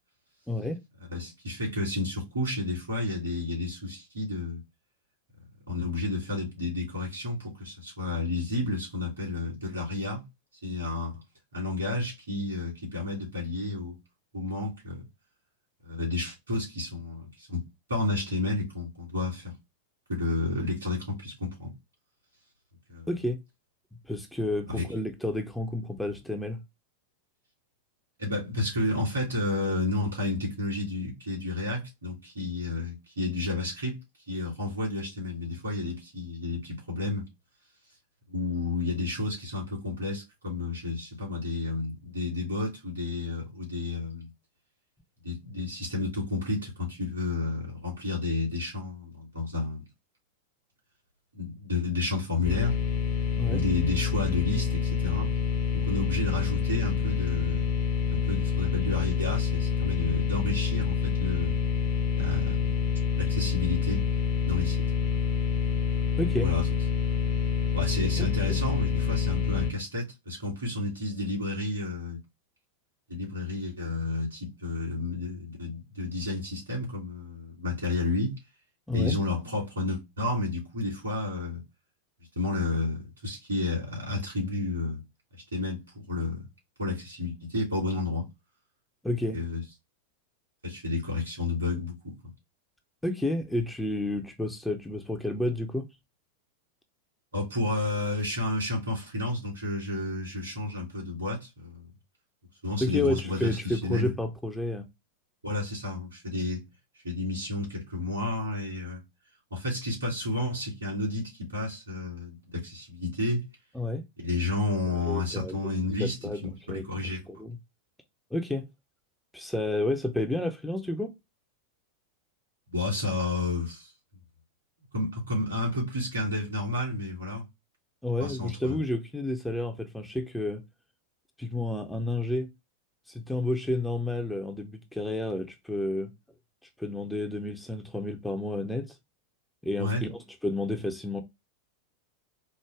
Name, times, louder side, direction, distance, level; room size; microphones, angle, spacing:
voice 1, 0.5-0.8 23.1-23.4 24.1-26.6 53.4-53.6 66.2-66.5 68.2-68.6 78.9-79.2 89.0-89.4 93.0-95.9 102.8-104.9 113.7-114.0 114.9-117.6 118.3-118.7 119.3-121.1 128.0-130.6 131.4-132.5 133.1-136.1 136.8-138.9 139.6-141.2, left 2 dB, 5° left, 0.5 m, -31 dB
voice 2, 1.1-4.6 5.7-10.2 10.6-11.2 11.5-14.0 14.3-15.0 15.8-17.6 17.9-19.5 20.1-21.7 22.9-23.1 24.7-24.9 28.2-34.0 34.3-37.2 38.3-44.3 45.2-49.8 51.3-52.8 53.4-55.3 55.7-57.7 58.1-61.6 62.1-62.8 63.1-64.0 64.4-64.9 66.4-66.7 67.7-72.2 73.1-78.3 78.9-81.6 82.4-85.0 85.3-86.4 86.8-88.3 89.3-89.6 90.6-92.1 97.3-101.9 102.6-104.1 105.4-106.6 107.0-109.0 109.5-113.4 114.2-116.3 116.7-117.2 122.7-123.9 124.9-127.4 128.2-128.8 139.8-140.0, left 2 dB, 75° right, 2.9 m, -31 dB
sound 1, 52.4-69.7, left 7 dB, 45° left, 0.7 m, -27 dB
4.7 x 2.1 x 3.4 m
figure-of-eight pair, 90°, 0 cm